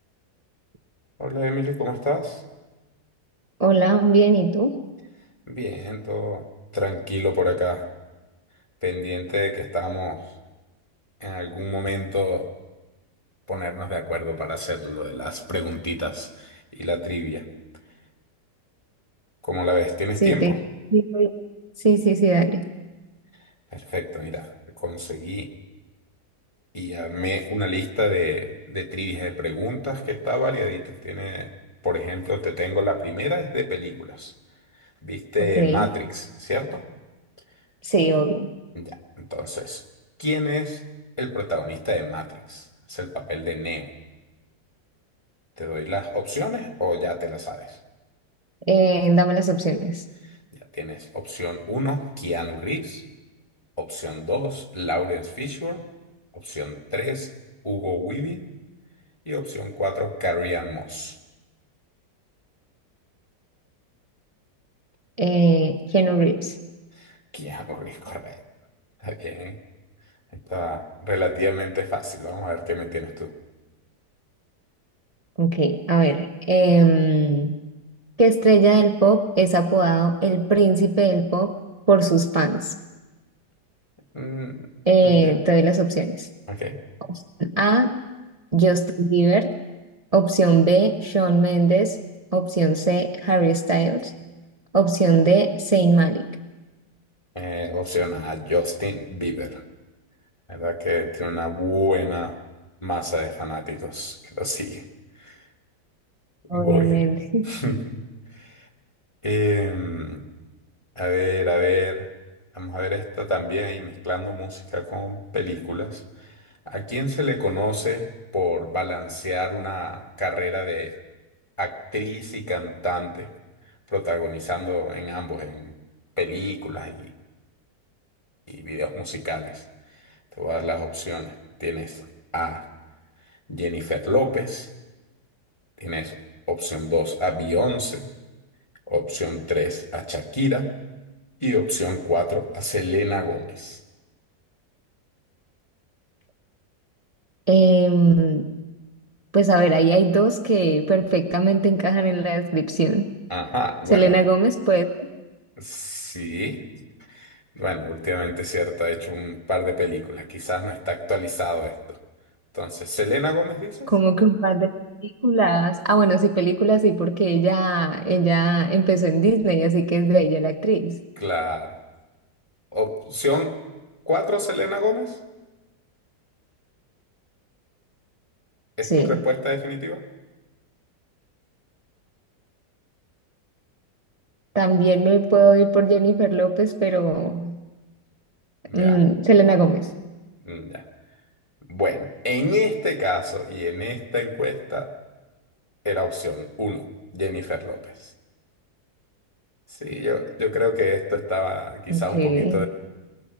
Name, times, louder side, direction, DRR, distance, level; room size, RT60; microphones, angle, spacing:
voice 1, 1.2-2.4 5.5-6.4 6.7-7.9 8.8-10.2 11.2-12.5 13.5-17.4 19.4-20.6 23.7-24.5 24.8-25.5 26.7-31.5 31.8-34.3 35.0-36.9 38.7-39.8 40.2-40.8 41.2-43.9 45.6-47.8 50.7-53.0 53.8-55.9 56.3-57.3 57.6-58.5 59.3-61.2 67.0-68.4 69.0-69.6 70.5-73.3 84.1-84.7 85.0-85.4 86.5-86.8 97.3-99.6 100.5-102.4 102.8-104.8 105.2-105.4 106.5-107.0 107.4-108.0 108.3-108.7 109.2-110.2 110.9-112.1 112.5-116.3 116.7-120.9 121.6-123.3 123.9-125.7 126.2-127.1 128.5-129.6 130.4-131.3 131.6-132.0 132.3-132.6 133.5-134.7 135.8-136.2 136.5-138.0 138.9-140.7 141.4-143.8 153.3-154.2 155.6-156.6 157.1-162.0 162.5-163.9 171.2-171.7 172.7-173.5 174.1-175.2 178.8-180.0 188.7-189.0 190.4-190.8 191.7-194.9 195.8-196.8 197.1-198.1 199.7-202.7, left 2 dB, 20° left, 4 dB, 1.4 m, -27 dB
voice 2, 3.6-4.8 20.2-20.5 20.9-21.3 21.8-22.6 35.6-35.9 37.8-38.5 48.7-50.0 65.2-66.5 75.4-77.5 78.2-81.5 81.9-82.7 84.9-86.3 87.4-87.9 88.5-89.5 90.1-92.0 92.3-94.1 94.7-96.2 106.5-107.5 147.5-148.4 149.3-153.1 153.9-154.9 163.9-164.7 165.0-171.0 178.9-179.2 184.5-187.5 188.7-189.9 201.9-202.6, right 3 dB, 25° right, 3 dB, 0.9 m, -19 dB
24.0 x 22.0 x 6.3 m, 1.1 s
omnidirectional pair, 1.9 m